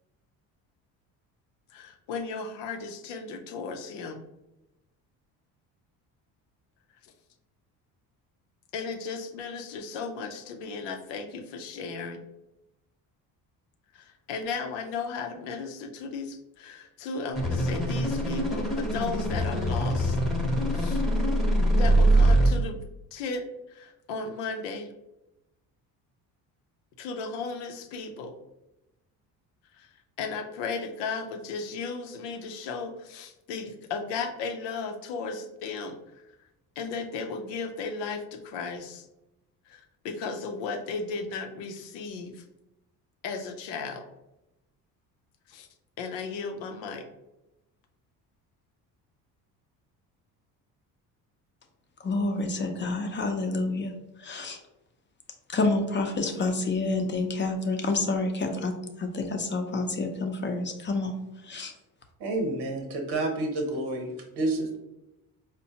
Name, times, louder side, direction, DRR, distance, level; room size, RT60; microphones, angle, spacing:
voice 1, 1.7-4.2 7.0-7.1 8.7-12.2 13.9-20.2 20.7-21.0 21.7-22.8 23.1-24.9 27.0-28.4 29.7-29.9 30.2-36.0 36.8-39.1 39.7-42.4 43.2-44.0 45.5-45.7 46.0-47.1, left 4 dB, 75° left, 5 dB, 0.6 m, -35 dB
sound 1, 17.3-22.5, right 1 dB, ahead, 0.8 m, -23 dB
voice 2, 52.0-53.9 54.2-54.6 55.5-61.1 61.4-61.7, left 3 dB, 25° left, 4 dB, 0.6 m, -28 dB
voice 3, 62.2-64.1 64.4-64.8, right 2 dB, 65° right, 3 dB, 1.0 m, -29 dB
4.3 x 2.2 x 2.8 m, 0.93 s
supercardioid pair, 70°, 43 cm